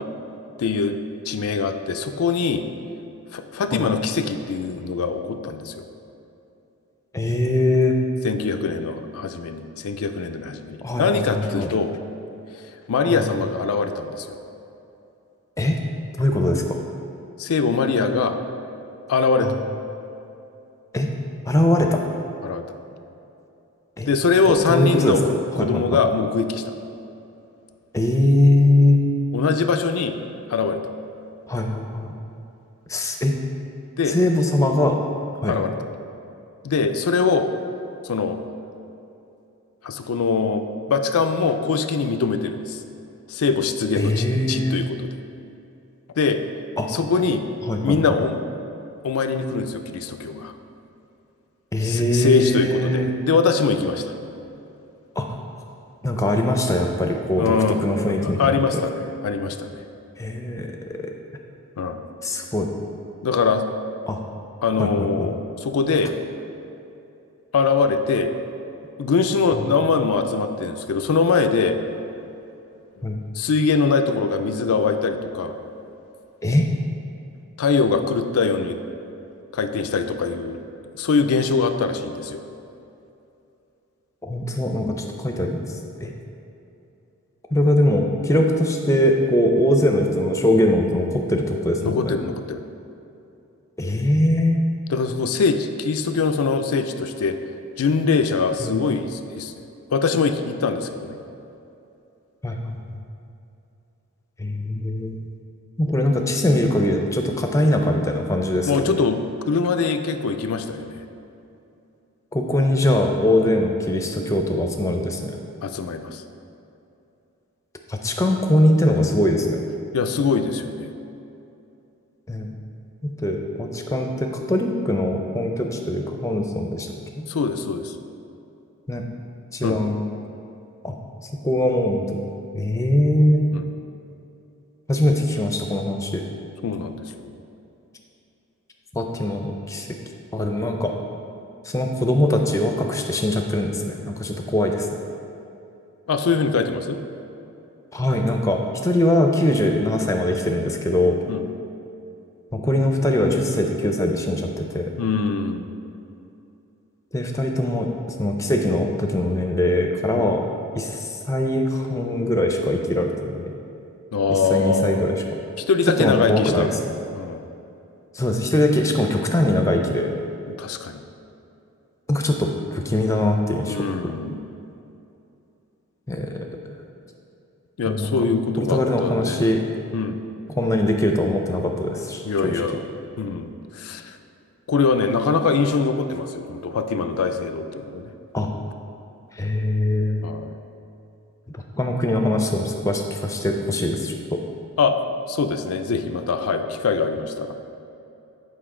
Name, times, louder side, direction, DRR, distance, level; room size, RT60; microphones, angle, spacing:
voice 1, 0.6-1.0 1.3-2.6 3.3-5.8 8.2-12.0 12.9-14.4 17.4-18.4 19.1-19.6 22.4-22.7 24.1-25.2 25.6-26.7 29.3-30.2 30.5-30.8 34.0-34.2 35.5-35.8 36.6-37.5 38.0-38.4 39.8-42.8 43.3-45.1 46.2-46.4 46.9-47.4 47.8-48.4 49.0-50.5 51.8-54.1 57.4-57.8 58.2-59.8 61.8-62.0 63.2-63.7 64.6-66.1 67.5-68.3 69.0-71.8 73.3-75.6 77.6-78.8 79.5-80.6 81.0-82.4 91.8-92.6 94.9-97.4 97.8-99.5 99.9-101.2 108.7-111.0 115.6-116.2 119.9-120.9 127.3-127.9 129.6-129.8 133.5-133.7 136.6-137.3 146.1-147.0 151.3-151.4 155.0-155.7 160.1-160.3 164.1-165.1 165.6-166.8 167.1-167.4 170.6-171.0 173.7-174.4 177.8-179.4 179.9-180.2 182.3-182.8 183.2-184.2 184.7-188.1 190.2-190.5 194.8-195.0 195.3-197.6, left 5 dB, 90° left, 8 dB, 0.4 m, -22 dB
voice 2, 7.1-8.0 10.8-11.7 13.1-13.3 15.6-15.8 16.2-16.6 19.4-19.5 20.9-21.1 21.5-22.0 24.0-24.1 24.5-25.2 25.6-26.0 27.9-29.0 31.5-32.1 32.9-33.4 34.1-35.0 35.4-35.6 43.9-44.8 46.8-46.9 47.7-48.2 51.7-53.1 55.2-55.3 56.0-58.6 60.2-61.1 62.2-62.7 64.1-64.2 64.8-65.3 69.5-69.6 73.0-73.2 76.4-76.7 84.2-85.6 86.0-86.1 87.5-92.2 93.8-94.7 98.6-98.7 102.4-102.8 104.4-105.3 105.8-108.9 112.3-115.4 117.9-119.6 122.3-122.5 123.0-127.3 128.9-129.0 129.5-130.0 130.8-131.0 131.4-132.2 132.5-133.5 134.9-136.2 138.9-139.9 140.3-141.0 141.6-144.9 147.9-151.2 152.5-154.9 157.1-157.9 158.2-160.4 160.7-163.5 164.3-165.1 166.0-166.7 168.1-170.1 172.1-173.8 174.0-174.1 176.1-176.4 177.9-178.1 178.6-179.6 180.5-182.6 188.3-188.5 189.3-190.2 191.8-194.4, left 1 dB, 15° left, 3 dB, 0.5 m, -21 dB
8.0 x 5.2 x 3.7 m, 2.8 s
head